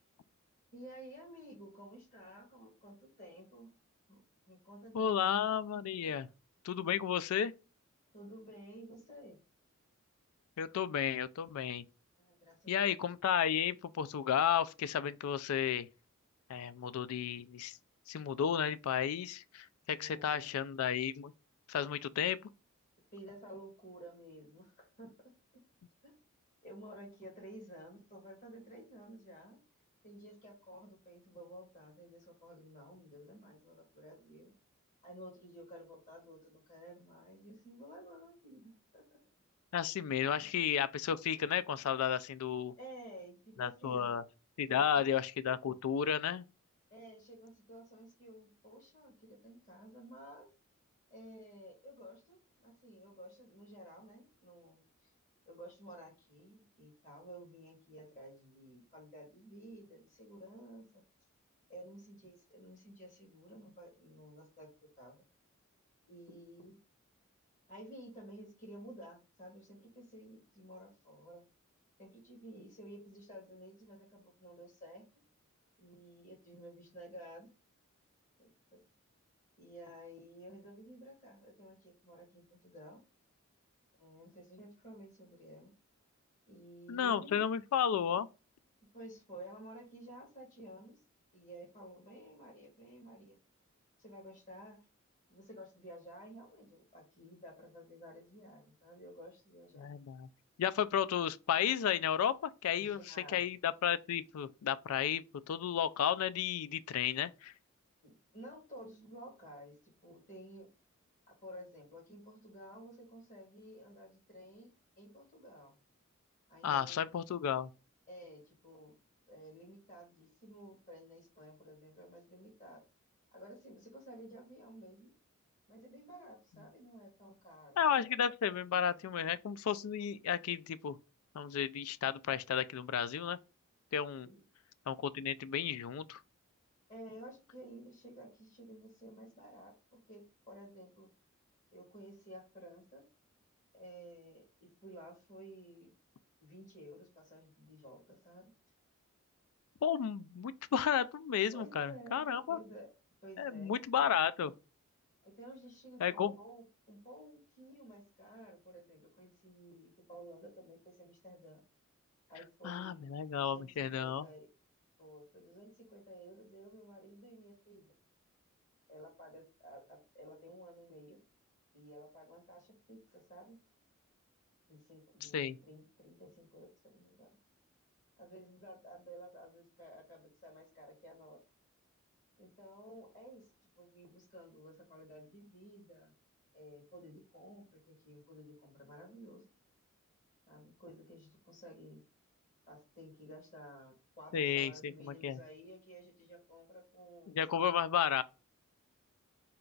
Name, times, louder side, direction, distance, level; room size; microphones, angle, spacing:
voice 1, 0.7-3.7 4.1-4.2 4.5-5.1 6.0-6.3 8.1-9.4 12.2-12.8 20.0-20.5 23.1-25.1 26.0-26.1 26.6-29.6 30.0-34.5 35.0-39.2 40.4-40.5 42.8-44.1 44.7-45.0 46.9-50.5 51.1-55.1 55.5-61.0 61.7-64.7 65.0-65.2 66.1-66.7 67.7-71.4 72.0-75.0 75.8-77.5 78.4-78.8 79.6-83.0 84.0-85.7 86.5-87.4 88.9-91.0 91.3-93.4 94.0-94.9 95.3-99.9 102.8-103.4 108.0-109.8 110.0-110.7 111.4-114.7 115.0-115.7 116.5-117.0 118.1-118.9 119.3-122.8 123.3-125.1 125.7-127.9 128.6-129.0 134.2-134.4 136.9-141.1 141.7-143.0 143.7-145.9 146.4-148.5 151.5-152.9 153.2-153.8 155.2-161.6 162.3-163.0 163.3-164.5 165.0-167.9 168.9-171.2 171.7-173.6 174.7-177.3 178.2-181.4 182.4-183.5 183.8-186.1 186.5-189.5 190.5-192.0 192.7-197.4, equal, 35° left, 2.0 m, -53 dB
voice 2, 4.9-6.3 6.6-7.5 10.6-11.8 12.7-15.9 16.5-17.8 18.1-21.3 21.7-22.4 39.7-42.7 43.6-44.2 44.6-46.4 86.9-88.3 99.8-100.3 100.6-103.0 103.3-107.5 116.6-117.7 127.8-131.0 131.3-133.4 133.9-134.3 134.9-136.2 149.8-152.6 153.4-154.5 156.0-156.3 162.6-164.3 175.3-175.6 194.3-195.4 197.3-198.2, left 8 dB, 90° left, 0.3 m, -33 dB
4.3 x 2.3 x 3.8 m
head